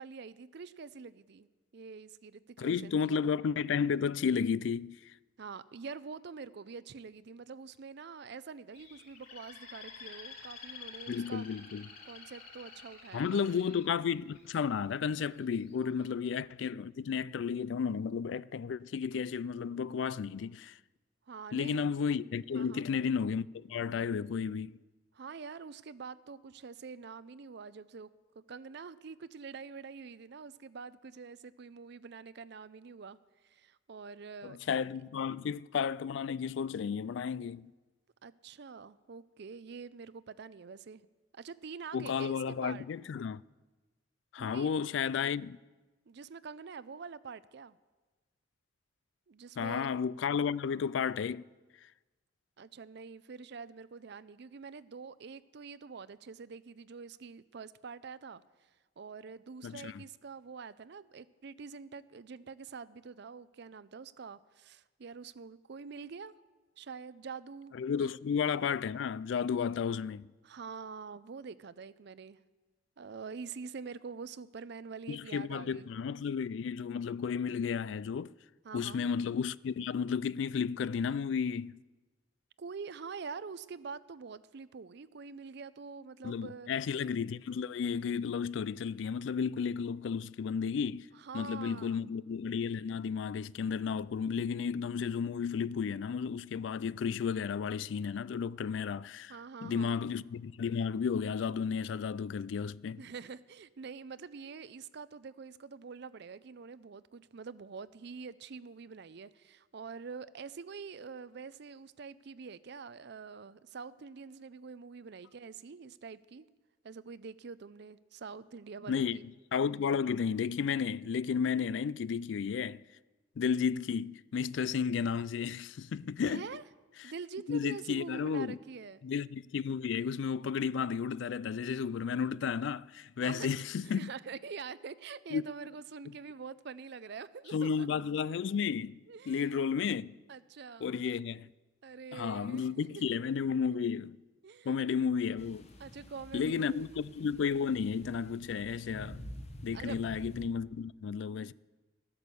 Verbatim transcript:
वाली आई थी, क्रिश कैसी लगी थी ये इसकी ऋतिक क्रिश रोशन तो की। मतलब अपने टाइम पे तो अच्छी लगी थी। हाँ यार वो तो मेरे को भी अच्छी लगी थी, मतलब उसमें ना ऐसा नहीं था कि कुछ भी बकवास दिखा रखी है, वो काफी उन्होंने उसका बिल्कुल बिल्कुल। कॉन्सेप्ट तो अच्छा हाँ उठाया था। मतलब वो तो काफी अच्छा बनाया था कंसेप्ट भी, और मतलब ये एक्टर जितने एक्टर लिए थे उन्होंने मतलब एक्टिंग भी अच्छी की थी, ऐसी मतलब बकवास नहीं थी। हाँ लेकिन लेकिन अब वही है हाँ कि हाँ कितने दिन हो गए मतलब पार्ट आए हुए कोई भी। हाँ यार उसके बाद तो कुछ ऐसे नाम ही नहीं हुआ, जब से वो क- कंगना की कुछ लड़ाई वड़ाई हुई थी ना, उसके बाद कुछ ऐसे कोई मूवी बनाने का नाम ही नहीं हुआ। और अब शायद फिफ्थ पार्ट बनाने की सोच रही है, बनाएंगे। अच्छा ओके, ये मेरे को पता नहीं है वैसे। अच्छा तीन आ वो गए क्या काल वाला इसके पार्ट भी पार्ट? अच्छा था। हाँ नहीं, वो शायद आए। जिसमें कंगना है वो वाला पार्ट क्या, जिसमें? हाँ वो काल वाला भी तो पार्ट है। अच्छा नहीं, फिर शायद मेरे को ध्यान नहीं, क्योंकि मैंने दो, एक तो ये तो बहुत अच्छे से देखी थी जो इसकी फर्स्ट पार्ट आया था, और दूसरा अच्छा। एक इसका वो आया था ना, एक प्रीति जिंटा, जिंटा के साथ भी तो था, वो क्या नाम था उसका यार उस मूवी, कोई मिल गया शायद, जादू। अरे वो तो शुरू वाला पार्ट है ना, जादू आता है उसमें। हाँ वो देखा था एक मैंने। अ, इसी से मेरे को वो सुपरमैन वाली एक उसके याद बाद आ गई। देखो ना मतलब ये जो मतलब कोई मिल गया है जो, हाँ हाँ। उसमें मतलब उसके बाद मतलब कितनी फ्लिप कर दी ना मूवी। कोई, हाँ यार उसके बाद तो बहुत फ्लिप हो गई, कोई मिल गया तो मतलब। मतलब ऐसी लग रही थी मतलब ये एक लव स्टोरी चल रही है, मतलब बिल्कुल एक लोकल उसकी बंदे की। मतलब बिल्कुल हाँ मतलब रियल है ना, दिमाग है इसके अंदर ना, और लेकिन एकदम से जो मूवी फ्लिप हुई है ना, मतलब उसके बाद ये क्रिश वगैरह वाले सीन है ना, जो डॉक्टर मेहरा हाँ हाँ हाँ। दिमाग उसके दिमाग भी हो गया, जादू ने ऐसा जादू कर दिया उस पे। नहीं मतलब ये इसका तो देखो, इसका तो बोलना पड़ेगा कि इन्होंने बहुत कुछ, मतलब बहुत ही अच्छी मूवी बनाई है। और ऐसी कोई अ, वैसे उस टाइप की भी है क्या, साउथ इंडियंस ने भी कोई मूवी बनाई क्या ऐसी इस टाइप की? ऐसा कोई देखी हो तुमने साउथ इंडिया वालों नहीं की? साउथ वालों की नहीं देखी मैंने, लेकिन मैंने ना इनकी देखी हुई है, दिलजीत की, मिस्टर सिंह के नाम से। है, दिलजीत ने भी दिलजीत ऐसी की एक, मूवी अरे वो बना रखी है? दिलजीत की मूवी है, उसमें वो पगड़ी बांध के उड़ता रहता है, जैसे सुपरमैन उड़ता है ना वैसे। अच्छा अरे यार, ये तो मेरे को सुन के भी बहुत फनी लग रहा है सोनम मतलब। बाजवा है उसमें लीड रोल में, अच्छा। और ये है। अरे हाँ मतलब देखी है मैंने वो मूवी, कॉमेडी मूवी है वो। अच्छा कॉमेडी लेकिन है ना, मूवी। मतलब उसमें कोई वो नहीं है इतना कुछ है ऐसे देखने अच्छा लायक, इतनी मजेदार मतलब वैसे।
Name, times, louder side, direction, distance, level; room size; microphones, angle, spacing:
voice 1, 0.0-1.5 1.7-3.1 5.4-11.5 12.0-13.5 16.0-16.2 21.3-21.8 22.5-22.9 25.1-28.1 28.5-33.2 33.4-34.6 38.2-41.1 41.3-42.9 44.4-44.7 46.1-47.8 49.3-49.9 52.6-58.4 59.0-66.3 66.8-68.1 70.4-72.4 73.0-75.9 78.6-79.1 82.6-86.7 91.1-92.0 99.3-100.0 103.0-116.5 116.8-119.3 126.2-126.6 127.0-129.0 133.2-133.5 133.8-137.9 139.1-139.6 140.3-140.9 141.8-143.0 144.4-144.8 145.8-146.9 149.7-150.0, right 5 dB, 60° right, 0.5 m, -46 dB
voice 2, 2.6-5.0 11.1-11.8 13.1-20.8 21.5-24.8 34.4-37.7 41.9-43.4 44.3-45.6 49.6-51.4 59.6-60.0 67.7-70.3 75.1-78.3 78.7-81.8 86.2-91.1 91.3-99.4 99.6-103.0 118.9-119.2 119.5-122.8 123.4-126.4 127.5-128.6 129.0-134.1 135.3-135.4 137.5-139.0 139.3-140.2 140.8-141.5 142.1-144.2 144.7-145.7 146.3-149.3 149.6-151.5, left 6 dB, 70° left, 0.3 m, -33 dB
Bird, 8.7-14.8 15.4-15.8, left 6 dB, 50° left, 4.2 m, -50 dB
sound 1, 145.4-150.4, equal, 35° left, 1.1 m, -49 dB
13.5 x 11.0 x 6.9 m
head